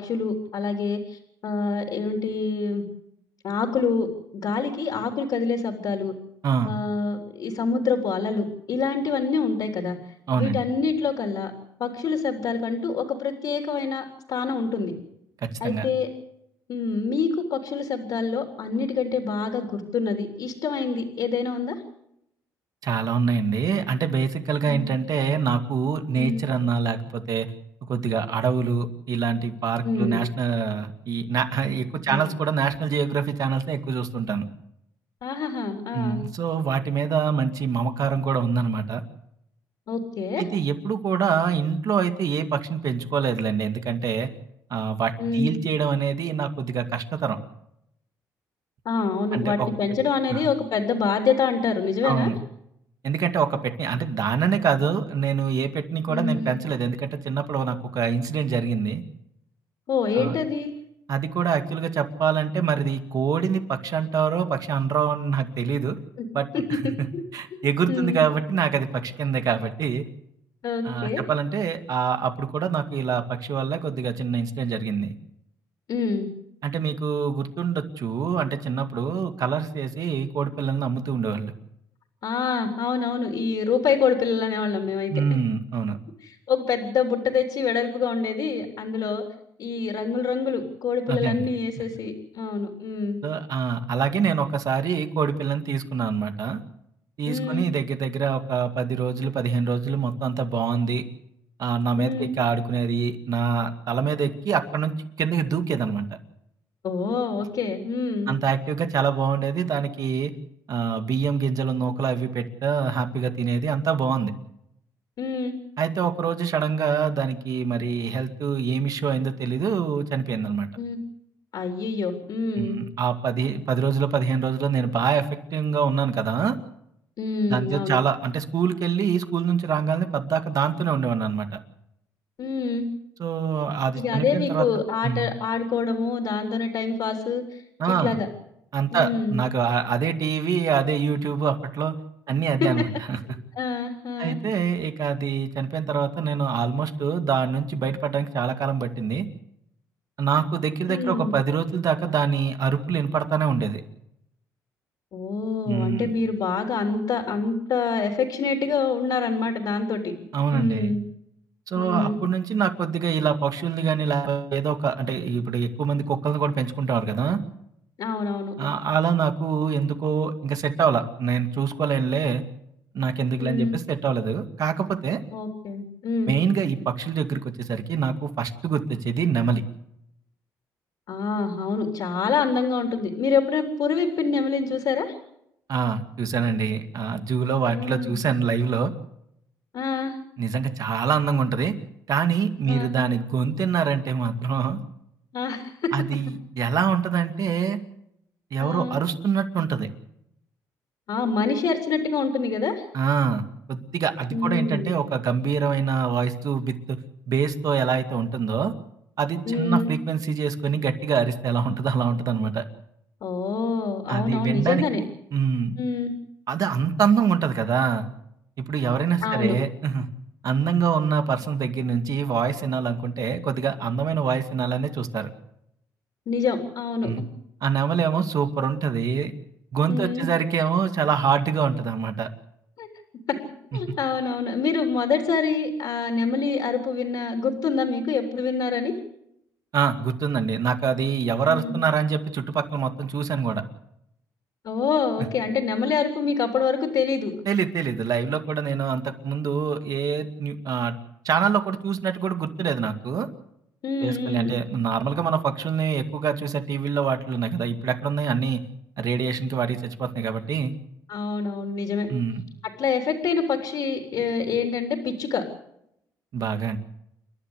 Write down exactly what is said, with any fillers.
పక్షులు అలాగే ఆహ్, ఏంటీ ఆకులు, గాలికి ఆకులు కదిలే శబ్దాలు, ఆ! ఆహ్, ఈ సముద్రపు అలలు ఇలాంటివన్నీ ఉంటాయి కదా! అవునండి. వీటన్నిటిలో కల్లా పక్షుల శబ్దాలకంటూ ఒక ప్రత్యేకమైన స్థానం ఉంటుంది. ఖచ్చితంగా. అయితే హ్మ్. మీకు పక్షుల శబ్దాల్లో అన్నిటికంటే బాగా గుర్తున్నది, ఇష్టమైంది ఏదైనా ఉందా? చాలా ఉన్నాయండి. అంటే బేసికల్‌గా హ్మ్. ఏంటంటే, నాకు హ్మ్. నేచర్ అన్నా, లేకపోతే కొద్దిగా అడవులు, ఇలాంటి పార్కులు, హ్మ్. నేషనల్ ఈ నా ఎక్కువ హ్మ్. ఛానెల్స్ కూడా నేషనల్ జియోగ్రఫీ ఛానెల్సే ఎక్కువ చూస్తుంటాను. ఆహాహా! ఆ! హ్మ్. సో, వాటి మీద మంచి మమకారం కూడా ఉందనమాట. ఓకే. అయితే ఎప్పుడు కూడా ఇంట్లో అయితే ఏ పక్షిని పెంచుకోలేదులెండి. ఎందుకంటే ఆహ్, వాటిని హ్మ్. డీల్ చేయడం అనేది నాకు కొద్దిగా కష్టతరం. ఆ! అవును. అంటే వాటిని ఒక పెట్ పెంచడం అనేది ఆ! ఒక పెద్ద బాధ్యత అంటారు. నిజమేనా? అవును. ఎందుకంటే ఒక పెట్‌ని అంటే దాన్ననే కాదు, నేను ఏ పెట్‌ని కూడా నేను హ్మ్. పెంచలేదు. ఎందుకంటే చిన్నప్పుడు నాకొక ఇన్సిడెంట్ జరిగింది. ఓహ్! ఆ! ఏంటది? అది కూడా యాక్చువల్‌గా చెప్పాలంటే మరిది కోడిని పక్షి అంటారో, పక్షి అనరో అని నాకు తెలీదు. బట్ ఎగురుతుంది హ్మ్. కాబట్టి నాకది పక్షి కిందే కాబట్టి ఆహ్, ఓకే. చెప్పాలంటే ఆహ్, అప్పుడు కూడా నాకు ఇలా పక్షి వల్ల కొద్దిగా చిన్న ఇన్సిడెంట్ జరిగింది. హ్మ్. అంటే మీకు గుర్తుండొచ్చు. అంటే చిన్నప్పుడు కలర్స్ ఏసి కోడి పిల్లల్ని అమ్ముతూ ఉండేవాళ్ళు. ఆ! అవునవును. ఈ రూపాయి కోడి పిల్లలనేవాళ్ళం మేమైతే. హ్మ్. అవును. ఒక పెద్ద బుట్ట తెచ్చి వెడల్పుగా ఉండేది. అందులో ఈ రంగులు రంగులు కోడి అదే అండి. పిల్లలన్నీ ఏసేసి అవును. హ్మ్. సో ఆ! అలాగే నేనొకసారి కోడి పిల్లని తీసుకున్నా అనమాట. తీసుకొని హ్మ్. దగ్గర దగ్గర ఒక పది రోజులు, పదిహేను రోజులు మొత్తం అంతా బావుంది. ఆహ్, నా హ్మ్. మీదకెక్కి ఆడుకునేది. నా తల మీద ఎక్కి అక్కడి నుంచి కిందకి దూకేదనమాట. ఓహ్! ఓకే. హ్మ్. అంత యాక్టివ్‌గా చాలా బావుండేది. దానికి ఆహ్, బియ్యం గింజలు, నూకలు అవి పెట్టా హ్యాపీగా తినేది. అంతా బావుంది. హ్మ్. అయితే ఒకరోజు సడెన్‌గా దానికి మరి హెల్త్ ఏం ఇష్యూ అయిందో తెలీదు చనిపోయిందనమాట. హ్మ్. అయ్యయ్యో! హ్మ్. హ్మ్. ఆ పది, పది రోజులో, పదిహేను రోజుల్లో నేను బా ఎఫెక్టింగ్‌గా ఉన్నాను కదా! హ్మ్. దాంతో అవును. చాలా అంటే స్కూలుకెళ్ళి, స్కూలు నుంచి రాంగాల్నే పద్దాక దాంతోనే ఉండేవాడిననమాట. హ్మ్. సో, అది ఇగ అదే చనిపోయిన మీకు తర్వాత ఆట హ్మ్. ఆడుకోవడము, దాంతోనే టైమ్ పాసు ఆ! ఇట్లాగా. అంతా హ్మ్. నాకు అ అదే టీవీ, అదే యూట్యూబు అప్పట్లో అన్నీ అదే అనమాట. ఆ! ఆ! అయితే ఇక అది చనిపోయిన తర్వాత నేను ఆల్‌మోస్ట్ దాని నుంచి బయటపడడానికి చాలా కాలం పట్టింది. నాకు దగ్గర దగ్గర ఒక హ్మ్. పది రోజుల దాకా దాని అరుపులు ఇనపడతానే ఉండేది. ఓహ్! అంటే హ్మ్. మీరు బాగా అంత, అంత ఎఫెక్షనేట్‌గా ఉన్నారనమాట దాంతోటి. అవునండి. హ్మ్. సో, హ్మ్. అప్పటి నుంచి నాకు కొద్దిగా ఇలా పక్షుల్ని గాని, లేకపోతే ఏదో ఒక అంటే ఇప్పుడు ఎక్కువ మంది కుక్కల్ని కూడా పెంచుకుంటారు కదా! అవునవును. ఆ! అలా నాకు ఎందుకో ఇంక సెట్ అవ్వల. నేను చూసుకోలేనులే, నాకెందుకులే అని హ్మ్. చెప్పేసి సెట్ అవ్వలేదు. కాకపోతే ఓకే. హ్మ్. మెయిన్‌గా ఈ పక్షుల దగ్గరికొచ్చేసరికి నాకు ఫస్ట్ గుర్తొచ్చేది నెమలి. ఆ! అవును. చాలా అందంగా ఉంటుంది. మీరెప్పుడైనా పురివిప్పిన నెమలిని చూసారా? ఆ! చూసానండి. ఆహ్, జూలో వాటిలో ఆ! చూసాను లైవ్‌లో. ఆ! నిజంగా చాలా అందంగుంటది. కానీ ఆ! మీరు దాని గొంతిన్నారంటే మాత్రం ఆ! అది ఎలా ఉంటదంటే ఆ! ఎవరో అరుస్తున్నట్టుంటది. ఆ! మనిషి అరిచినట్టుగా ఉంటుంది గదా! ఆ! కొద్దిగా అది కూడా ఏంటంటే హ్మ్. ఒక గంభీరమైన వాయిస్‌తో విత్ బేస్‌తో ఎలా అయితే ఉంటుందో, అది చిన్న హ్మ్. ఫ్రీక్వెన్సీ చేసుకొని గట్టిగా అరిస్తే ఎలా ఉంటదో అలా ఉంటదనమాట. ఓహ్! అది అవునవును. వినడానికి నిజంగానే. హ్మ్. హ్మ్. అది అంత అందంగుంటది కదా! ఇప్పుడు ఎవరైనా సరే అవును. అందంగా ఉన్న పర్సన్ దగ్గర నుంచి వాయిస్ ఇనాలనుకుంటే కొద్దిగా అందమైన వాయిస్ ఇనాలనే చూస్తారు. నిజం. అవును. హ్మ్. ఆ నెమలేమో సూపరుంటది. హ్మ్. గొంతొచ్చేసరికేమో చాలా హార్డ్‌గా ఉంటదనమాట. అవునవును. మీరు మొదటిసారి ఆ నెమలి అరుపు విన్న గుర్తుందా మీకు? ఎప్పుడు విన్నారని? ఆ! గుర్తుందండి. నాకది హ్మ్. ఎవరరుస్తున్నారా అని చెప్పి చుట్టుపక్కల మొత్తం చూసాను గూడా. ఓహ్! ఓకే. అంటే నెమలి అరుపు మీకప్పటి వరకు తెలీదు. తెలీదు, తెలీదు. లైవ్‌లో కూడా నేను అంతకుముందు ఏ న్యూ ఆహ్, ఛానెల్‌లో కూడా చూసినట్టు కూడా గుర్తులేదు నాకు. హ్మ్. బేసికల్లీ హ్మ్. అంటే నార్మల్‌గా మనం పక్షుల్ని ఎక్కువగా చూసే టీవీల్లో వాటిల్లో ఉన్నాయి కదా! ఇప్పుడెక్కడున్నాయి అన్నీ రేడియేషన్‌కి వాటికి చచ్చిపోతున్నాయి కాబట్టి అవునవును. నిజమే. హ్మ్. అట్లా ఎఫెక్ట్ అయిన పక్షి ఏ ఏంటంటే పిచ్చుక. బాగా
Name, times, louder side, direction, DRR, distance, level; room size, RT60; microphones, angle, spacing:
voice 1, 0.0-2.8 3.4-4.1 4.3-6.1 6.6-10.0 10.4-11.5 11.8-14.9 15.6-16.1 16.7-21.8 24.7-24.9 26.2-26.4 29.8-30.2 32.1-32.3 35.2-36.2 39.9-40.4 45.2-45.6 48.9-52.3 56.1-56.6 59.9-60.7 66.2-66.3 66.5-67.2 67.9-68.2 70.6-71.2 75.9-76.3 82.2-85.4 86.2-89.2 89.6-93.2 97.3-97.7 102.0-102.3 106.8-108.3 115.2-115.5 120.8-121.0 121.5-122.8 127.2-128.0 132.4-132.9 134.0-137.6 137.9-138.3 138.9-139.4 142.6-142.7 143.6-144.4 150.9-151.4 155.1-160.1 160.5-161.0 161.7-162.2 168.0-168.5 173.4-173.8 175.3-176.3 181.1-185.2 187.7-188.2 189.7-190.2 192.7-192.9 195.3-195.9 198.6-199.0 201.1-202.9 204.3-205.0 209.5-209.9 213.2-215.0 215.8-216.1 219.2-219.6 226.3-227.2 229.9-230.3 232.8-232.9 233.7-238.9 241.5-241.7 244.6-247.3 253.8-254.5 261.1-262.1 262.8-265.4, left 5 dB, 65° left, 4 dB, 3.6 m, -26 dB
voice 2, 6.4-6.7 10.3-10.6 15.4-15.9 22.8-27.5 27.9-34.5 35.9-39.0 40.4-44.3 44.7-47.4 49.3-49.7 50.3-50.5 52.0-52.4 53.0-59.0 60.1-60.4 61.1-65.9 66.3-67.1 67.3-70.0 70.8-75.1 76.6-81.5 85.1-86.0 91.1-91.5 93.2-96.6 97.2-101.0 101.6-106.1 108.3-110.3 110.7-114.3 115.8-120.7 122.6-126.6 127.5-131.6 133.2-134.7 135.0-135.3 137.8-138.2 138.7-142.0 142.3-143.2 144.2-149.3 150.2-153.8 155.7-156.1 160.3-161.0 161.7-167.4 168.6-172.4 172.9-175.2 176.3-179.6 185.7-188.9 190.4-191.8 192.1-194.8 195.9-197.8 198.5-199.9 202.9-207.0 207.3-208.7 209.2-212.6 214.1-215.0 215.3-215.7 216.5-218.1 218.6-220.1 220.4-225.3 227.0-227.2 227.6-229.3 229.7-232.3 233.7-233.8 239.7-243.6 247.5-250.9 251.2-253.3 254.0-258.6 259.0-260.7 262.1-262.4 266.3-266.8, right 6 dB, 60° right, 8 dB, 2.3 m, -25 dB
29.5 x 12.0 x 8.2 m, 0.77 s
cardioid pair, 100°, 7 cm